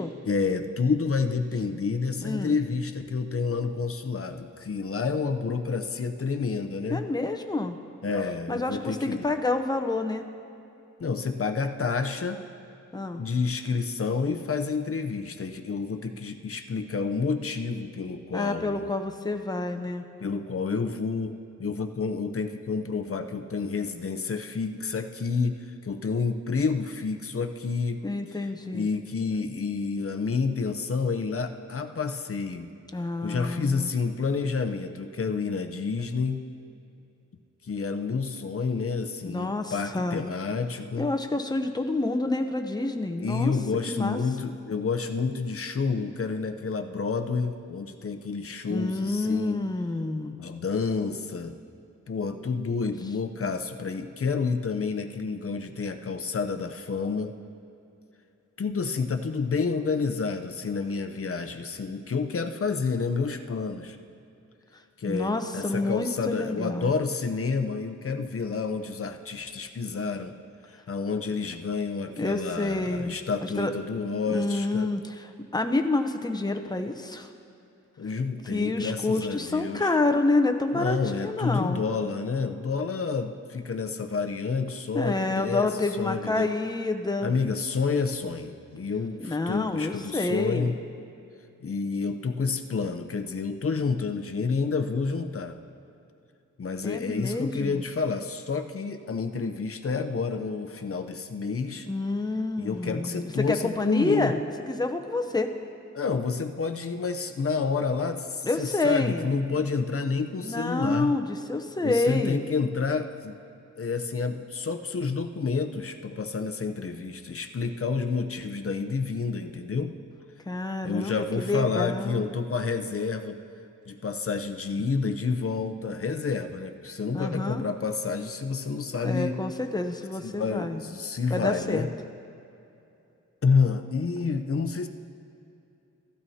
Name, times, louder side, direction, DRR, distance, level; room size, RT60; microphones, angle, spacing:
voice 1, 0.3-7.0 8.0-9.3 11.0-12.4 13.2-18.8 20.2-21.3 21.6-28.0 28.7-32.7 33.2-36.4 37.6-41.1 43.2-49.6 50.4-51.5 52.1-57.3 58.6-64.0 65.0-70.3 70.7-74.9 78.0-79.9 80.7-85.7 86.0-86.5 87.2-90.8 91.6-95.6 96.6-101.9 102.6-104.3 105.9-111.1 111.8-113.4 113.8-119.9 120.8-123.4 123.9-129.4 130.2-131.9 133.4-134.9, left 4 dB, 45° left, 7 dB, 0.7 m, -29 dB
voice 2, 2.2-2.6 6.9-7.8 8.5-10.2 12.9-13.2 18.3-20.0 28.0-28.9 32.9-33.9 39.2-40.2 41.0-43.5 43.9-44.2 48.7-50.3 65.1-66.9 72.2-73.7 74.3-75.2 75.5-77.3 78.5-81.8 84.9-87.3 89.2-90.7 96.8-97.8 101.9-104.4 104.7-105.5 108.4-109.3 110.4-112.4 120.5-122.3 127.1-127.6 129.0-130.8 131.3-131.9, left 2 dB, 15° left, 5 dB, 0.7 m, -28 dB
15.5 x 12.5 x 2.8 m, 2.7 s
wide cardioid pair, 75°, 31 cm